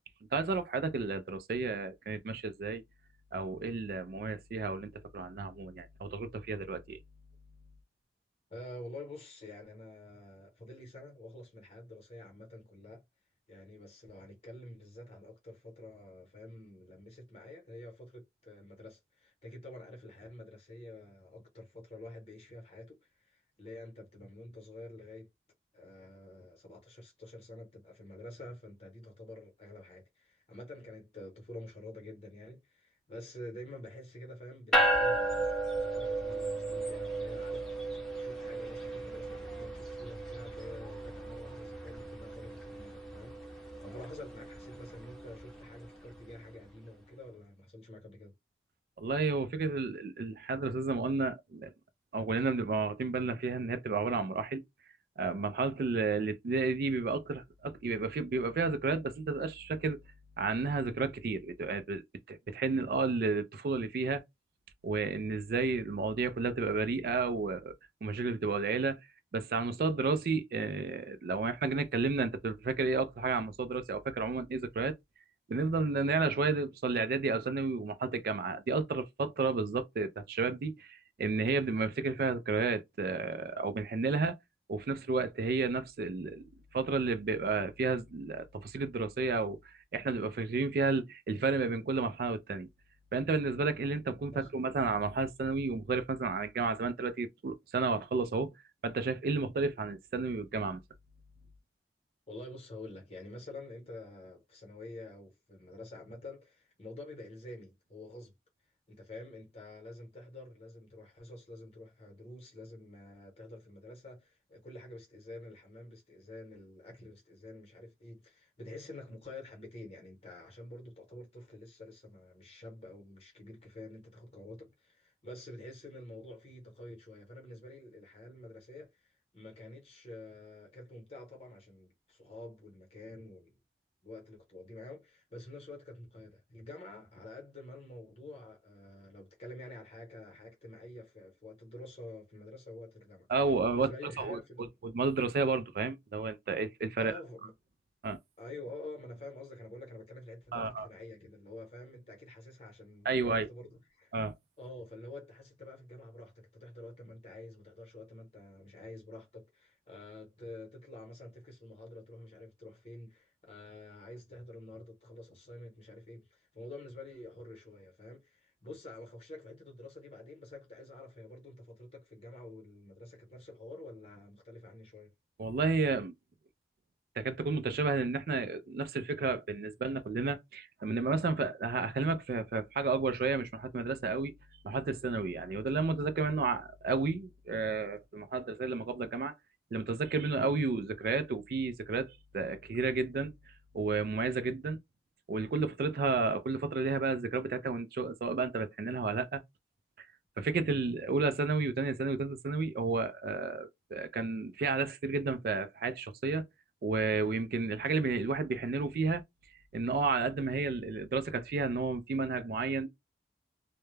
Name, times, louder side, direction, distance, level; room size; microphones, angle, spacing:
voice 1, 0.3-2.8 3.3-7.0 49.0-51.7 52.1-54.6 55.2-60.0 60.4-64.2 64.8-67.7 68.0-69.0 69.3-74.9 75.5-84.4 84.7-86.4 86.7-89.6 89.9-92.7 93.1-98.5 98.8-100.8 143.3-143.9 144.2-144.4 144.8-147.1 148.0-148.2 150.5-150.9 153.1-153.5 154.1-154.3 175.4-176.1 177.2-184.3 184.6-189.3 189.7-193.3 193.7-194.8 195.3-199.4 200.0-200.1 200.4-206.5 206.8-209.2 209.7-212.9, right 4 dB, 55° right, 0.3 m, -32 dB
voice 2, 8.5-13.0 13.5-25.3 25.7-37.7 38.2-48.3 94.3-94.6 102.3-108.3 108.9-133.6 134.0-143.3 143.7-144.7 147.0-147.5 148.4-154.1 154.6-175.1, left 2 dB, 35° left, 0.9 m, -48 dB
sound 1, 34.7-46.3, right 1 dB, 5° left, 0.7 m, -35 dB
2.2 x 2.0 x 3.1 m
head